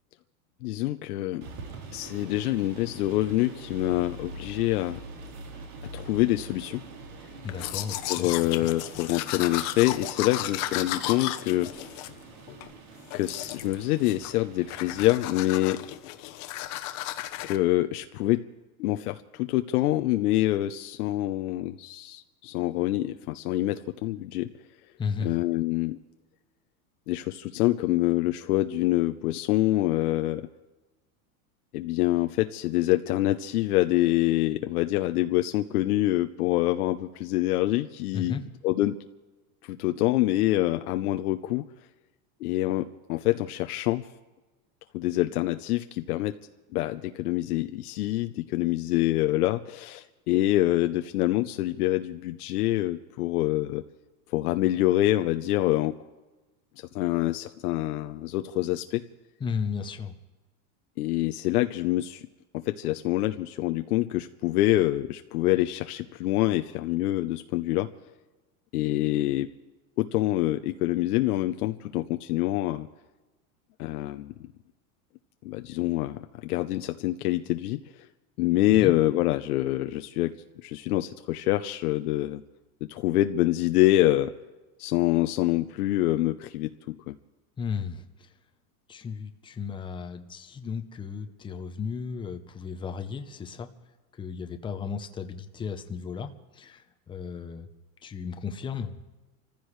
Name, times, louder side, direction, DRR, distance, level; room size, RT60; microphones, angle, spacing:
voice 1, 0.6-1.4 1.9-5.0 5.9-6.8 8.1-11.7 13.1-15.8 17.4-18.4 18.8-24.5 25.2-26.0 27.1-30.5 31.7-39.0 39.6-41.6 42.4-44.0 44.9-46.4 46.7-53.8 54.3-55.9 56.9-59.0 61.0-62.2 62.5-67.9 68.7-69.5 70.0-72.9 73.8-74.3 75.4-77.8 78.4-80.3 80.6-82.4 82.9-84.3 84.8-87.1, left 15 dB, 85° left, 8 dB, 0.8 m, -26 dB
sound 1, 1.4-15.0, right 2 dB, 90° right, 3.7 m, -44 dB
voice 2, 7.4-8.3 25.0-25.3 38.1-38.4 59.4-60.1 78.7-78.9 87.6-88.3 88.9-93.7 94.2-97.7 98.0-99.0, left 6 dB, 10° left, 7 dB, 0.6 m, -34 dB
Domestic sounds home sounds, 7.5-12.7 13.1-13.8 14.0-14.4 14.7-17.6, left 14 dB, 45° left, 0.9 m, -34 dB
28.5 x 15.0 x 3.2 m, 1.2 s
supercardioid pair, 150°, 44 cm